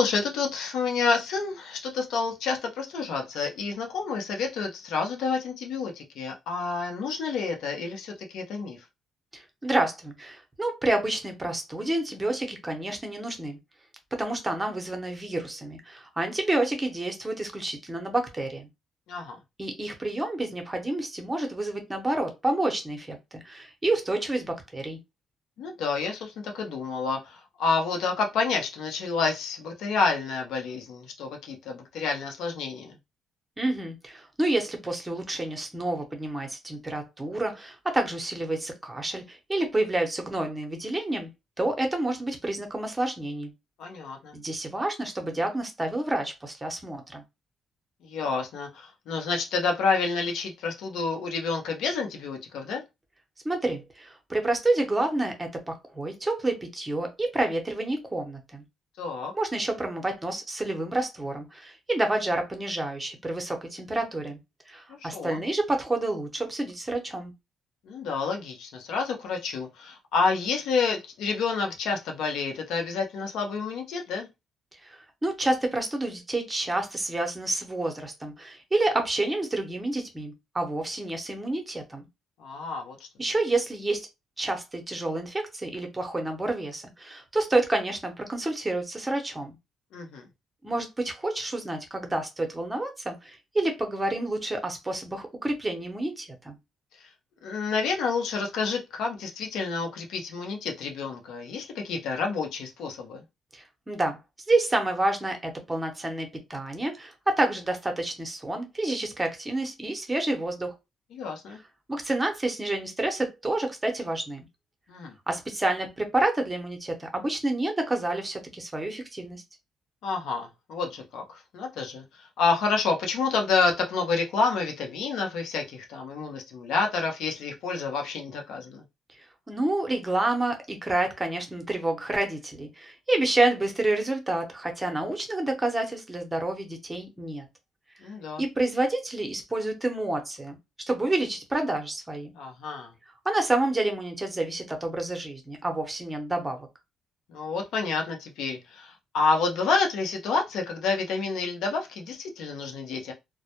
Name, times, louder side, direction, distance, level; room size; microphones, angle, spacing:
voice 1, 0.0-8.8 19.1-19.4 25.6-33.0 43.8-44.3 48.0-52.8 59.0-59.3 65.0-65.4 67.9-74.3 82.4-83.1 89.9-90.2 97.4-103.2 111.1-111.6 114.9-115.1 120.0-128.8 138.0-138.4 142.4-142.9 147.3-153.1, left 4 dB, 80° left, 0.6 m, -29 dB
voice 2, 9.3-13.6 14.1-18.7 19.6-25.0 33.6-41.3 41.6-43.5 44.3-47.2 53.4-58.6 59.3-64.4 64.7-67.3 74.8-82.0 83.2-84.1 84.4-89.5 90.6-96.6 103.5-104.2 104.5-110.7 111.9-114.5 115.3-119.4 129.5-137.5 138.4-140.6 140.9-142.3 143.2-146.7, right 2 dB, 15° right, 0.8 m, -29 dB
2.1 x 2.1 x 2.8 m
cardioid pair, 90°, 0 cm